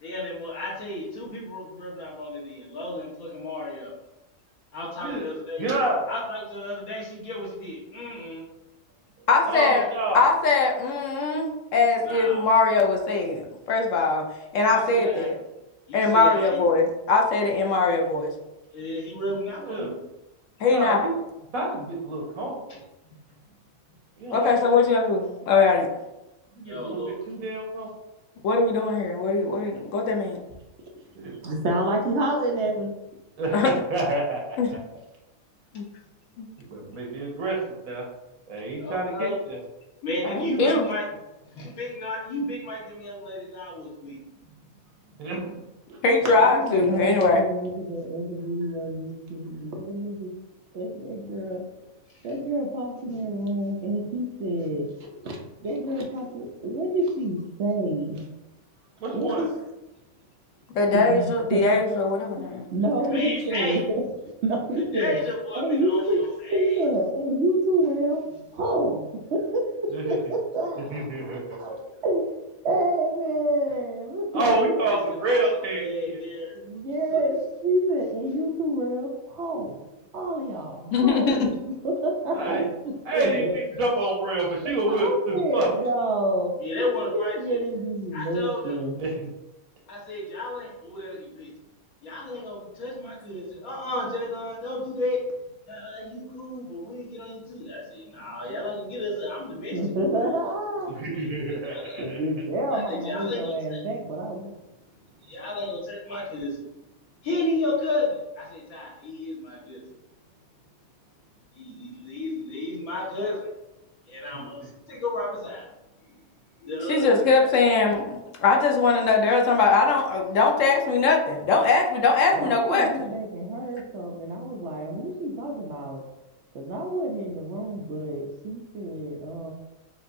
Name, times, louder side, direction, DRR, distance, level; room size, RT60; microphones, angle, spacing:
voice 1, 0.0-3.9 4.7-5.7 6.1-8.5 9.8-9.9 12.0-12.4 14.7-15.3 15.9-16.6 18.7-19.9 22.7-22.8 26.6-27.2 36.9-37.0 38.8-39.4 40.0-41.1 41.4-44.2 44.7-44.8 52.1-52.3 53.1-53.2 54.7-54.8 63.1-63.8 64.9-66.8 74.9-76.7 77.1-77.3 86.6-87.6 88.1-88.8 89.9-91.5 92.0-95.2 95.7-100.3 101.1-101.2 101.5-102.1 102.7-103.8 105.2-106.6 107.2-109.8 111.5-113.5 114.0-115.7 116.0-116.2 116.6-117.2, left 2 dB, 80° left, -5 dB, 1.9 m, -33 dB
voice 2, 5.6-6.0 9.5-10.2 19.6-19.9 20.7-21.1 21.5-22.5 24.2-24.8 26.5-27.9 31.2-31.3 33.4-34.8 36.7-37.6 37.8-38.0 38.5-39.6 45.2-45.5 59.0-59.4 69.9-70.2 70.9-71.6 74.3-76.2 82.3-82.6 83.1-85.7 89.0-89.3 101.0-102.2 114.3-114.5, right 2 dB, 75° right, -2 dB, 1.6 m, -28 dB
voice 3, 9.3-9.8 10.1-13.4 13.7-14.2 14.5-15.3 15.9-18.3 20.6-21.1 24.3-25.9 28.4-30.4 33.5-33.7 34.6-34.7 35.7-35.8 36.4-36.5 40.3-40.9 46.0-47.4 60.7-62.7 80.9-81.4 116.9-122.9, left 4 dB, 65° left, 1 dB, 1.0 m, -21 dB
voice 4, 31.4-32.9 45.9-46.0 46.4-50.3 50.7-51.6 52.2-58.3 59.1-59.5 60.9-61.6 62.7-63.8 64.4-65.2 65.5-66.2 66.5-68.2 68.5-69.6 70.0-72.3 72.6-74.9 76.6-79.7 80.1-81.4 81.8-83.6 84.9-86.5 87.1-89.0 99.7-100.9 102.0-104.5 105.3-105.4 122.3-126.0 126.5-129.5, right 1 dB, 60° right, 0 dB, 0.9 m, -28 dB
5.9 x 2.9 x 2.6 m, 0.94 s
omnidirectional pair, 1.5 m